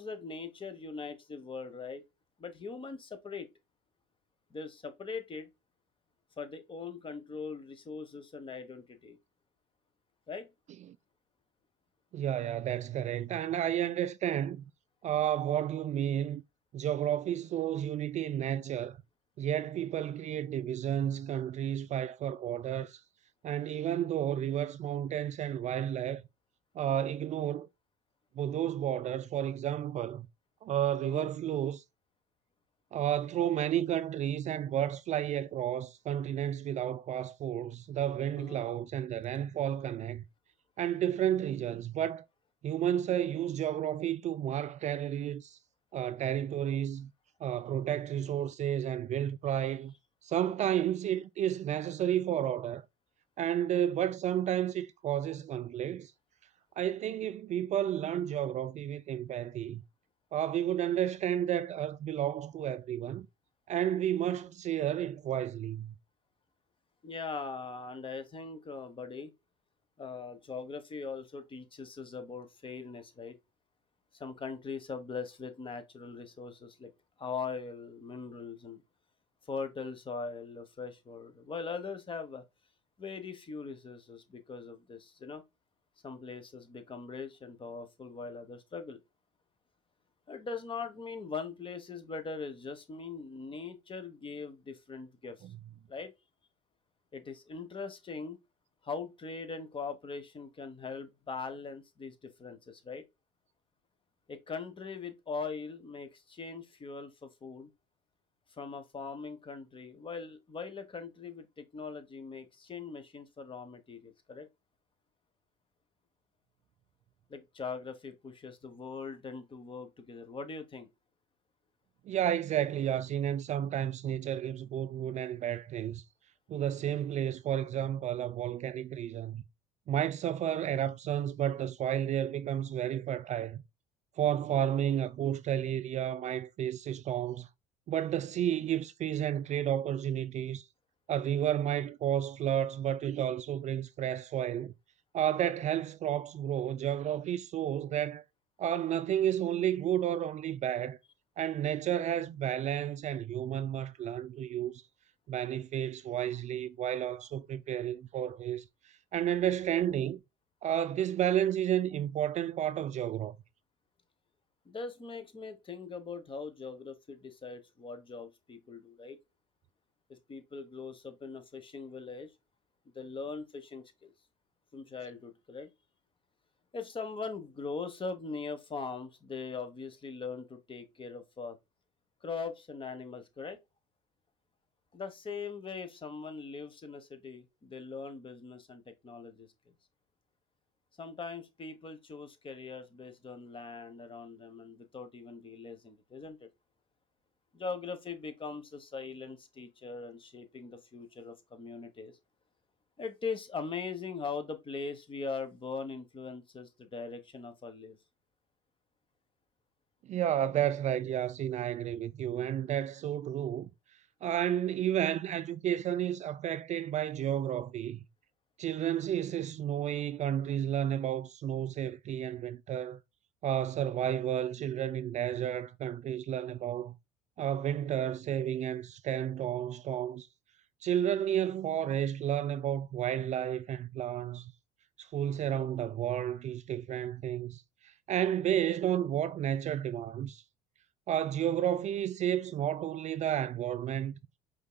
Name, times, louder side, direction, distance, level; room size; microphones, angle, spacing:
voice 1, 0.0-2.0 2.4-3.5 4.5-5.5 6.4-9.2 10.3-10.5 31.0-31.3 38.4-38.6 67.0-69.3 70.0-73.4 74.2-76.9 77.2-78.8 79.5-82.4 83.0-85.4 86.0-89.0 90.3-95.4 95.9-96.1 97.1-98.4 98.8-103.0 104.3-107.7 108.5-114.5 117.3-120.9 164.6-169.2 170.1-172.3 172.9-174.1 174.7-175.7 176.7-181.6 182.2-183.6 184.9-189.5 191.0-196.5 197.5-202.1 203.0-208.0, left 4 dB, 30° left, 1.2 m, -41 dB
voice 2, 12.1-14.7 15.0-16.4 16.7-19.0 19.4-23.0 23.4-26.2 26.8-27.7 28.4-30.3 30.6-31.8 32.9-40.2 40.8-42.2 42.6-45.6 45.9-47.1 47.4-49.9 50.2-52.8 53.4-56.1 56.8-59.8 60.3-63.3 63.7-66.0 122.1-126.0 126.5-129.4 129.9-133.6 134.2-137.5 137.9-140.7 141.1-144.7 145.1-148.2 148.6-151.0 151.4-154.8 155.3-160.2 160.6-163.4 210.1-213.7 214.2-218.0 218.6-223.0 223.4-226.9 227.4-230.3 230.8-234.5 235.0-240.4 241.1-244.2, right 10 dB, 40° right, 0.4 m, -32 dB
5.2 x 3.7 x 2.3 m
hypercardioid pair, 75°, 18 cm